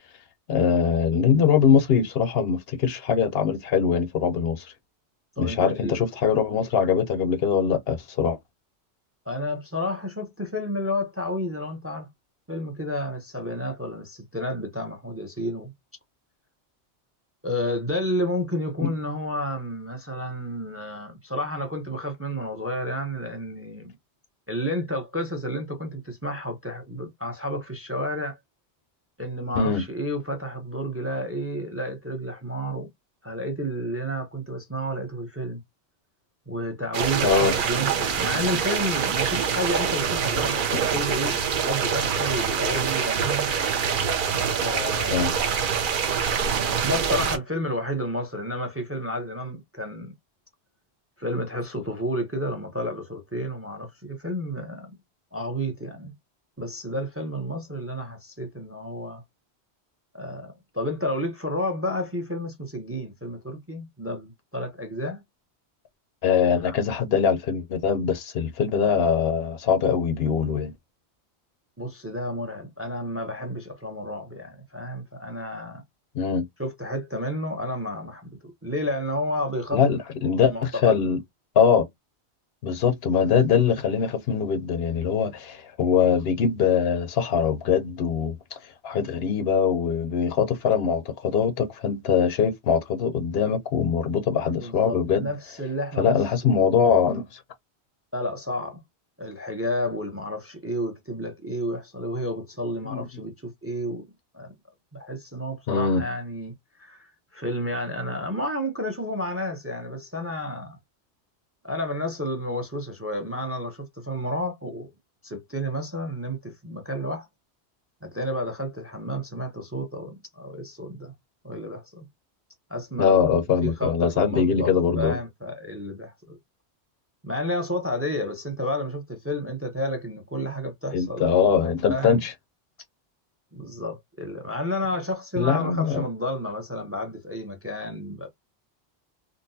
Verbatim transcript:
آه لأن الرعب المصري بصراحة ما افتكرش حاجة اتعملت حلو يعني في الرعب المصري. مش طيب عارف انت ال... شفت حاجة رعب مصري عجبتك قبل كده ولا لأ الصراحة. انا بصراحة شفت فيلم اللي هو التعويذة، لو انت عارف، فيلم كده من السبعينات ولا من الستينات بتاع محمود ياسين و... آه، ده اللي ممكن يكون ان هو مثلا، آه، بصراحة انا كنت بخاف منه وانا صغير يعني، لان اللي انت القصص اللي انت كنت بتسمعها وبتح... مع اصحابك في الشوارع، ان ما اعرفش امم. ايه وفتح الدرج لقى ايه، لقيت رجل حمار و... فلقيت اللي انا كنت بسمعه لقيته في الفيلم، وتعويذة اه. وحد بينقص، مع ان الفيلم ما فيش حاجة انت بتشوفها صح، هو كله ايه، حد دخل وبيحاول يعملها. اه. ده بصراحة الفيلم الوحيد المصري، انما في فيلم عادل امام كان فيلم تحسه طفولي كده، لما طالع بصورتين وما اعرفش ايه، فيلم آه، عبيط يعني. بس ده الفيلم المصري اللي انا حسيت ان هو آه. طب انت لو ليك في الرعب بقى، في فيلم اسمه سجين، فيلم تركي ده بثلاث اجزاء. آه، انا كذا حد قال لي على الفيلم ده، بس الفيلم ده صعب قوي بيقولوا يعني. بص ده مرعب، انا ما بحبش افلام الرعب يعني، فاهم؟ فانا امم. شفت حتة منه، انا ما ما حبيتهوش ليه، لان هو لا بيخاطب لا، حتة المعتقدات. دخل. اه بالظبط، ما ده ده اللي خلاني اخاف منه جدا يعني، اللي هو هو بيجيب آه، سحرة بجد و- وحاجات غريبة، وبيخاطب فعلا معتقداتك، فانت شايف معتقدات قدامك ومربوطة بأحداث رعب بالظبط بجد. نفس اللي احنا فلا انا حاسس بص. الموضوع. لا لا صعب، الحجاب والمعرفش ايه، ويكتب لك ايه ويحصل ايه، وهي بتصلي معرفش بتشوف ايه و... بحس ان هو بصراحة امم. يعني فيلم، يعني انا ما ممكن اشوفه مع ناس يعني، بس انا انا من الناس الموسوسة شوية، بمعنى لو شفت فيلم رعب وسبتني مثلا نمت في مكان لوحدي، هتلاقيني بقى دخلت الحمام سمعت صوت او او ايه الصوت ده، او ايه اللي بيحصل، اه اسمع اه في فاهمك. اه خبط لا، في ساعات بيجي لي كده المطبخ، برضه. فاهم؟ فايه اللي بيحصل، مع ان هي اصوات عاديه، بس انت بعد ما شفت الفيلم انت تهيألك ان كل حاجه انت بتحصل، اه انت فاهم؟ بتنش. بالظبط، اللي- مع ان انا شخصي ما لا بخافش من لا. الضلمه، مثلا بعدي في اي مكان ب-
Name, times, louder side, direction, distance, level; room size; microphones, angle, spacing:
voice 1, 0.5-4.7 5.4-8.4 18.8-18.9 29.6-29.8 37.2-37.5 40.7-40.8 45.1-45.3 66.2-70.7 76.1-76.4 79.7-81.2 81.6-81.9 82.6-88.6 88.8-95.3 96.0-97.4 102.9-103.1 105.7-106.0 123.0-125.2 130.9-132.3 135.4-136.0, left 7 dB, 65° left, 0.8 m, -22 dB
voice 2, 5.4-6.1 9.3-12.1 12.5-15.7 17.4-23.9 24.5-28.4 29.2-32.9 33.2-35.6 36.5-43.5 44.6-45.3 46.8-50.1 51.2-54.9 55.3-56.1 56.6-59.2 60.1-65.2 66.6-66.7 71.8-75.8 76.6-79.9 80.5-81.1 94.5-96.2 98.1-98.8 99.2-104.5 104.9-110.8 111.6-114.9 115.2-117.3 118.0-121.1 121.4-122.1 122.7-123.2 123.6-126.4 127.2-131.3 131.9-132.2 133.5-138.3, left 1 dB, 15° right, 0.6 m, -31 dB
sound 1, 36.9-47.4, right 7 dB, 55° right, 0.7 m, -25 dB
3.8 x 2.2 x 2.6 m
omnidirectional pair, 1.2 m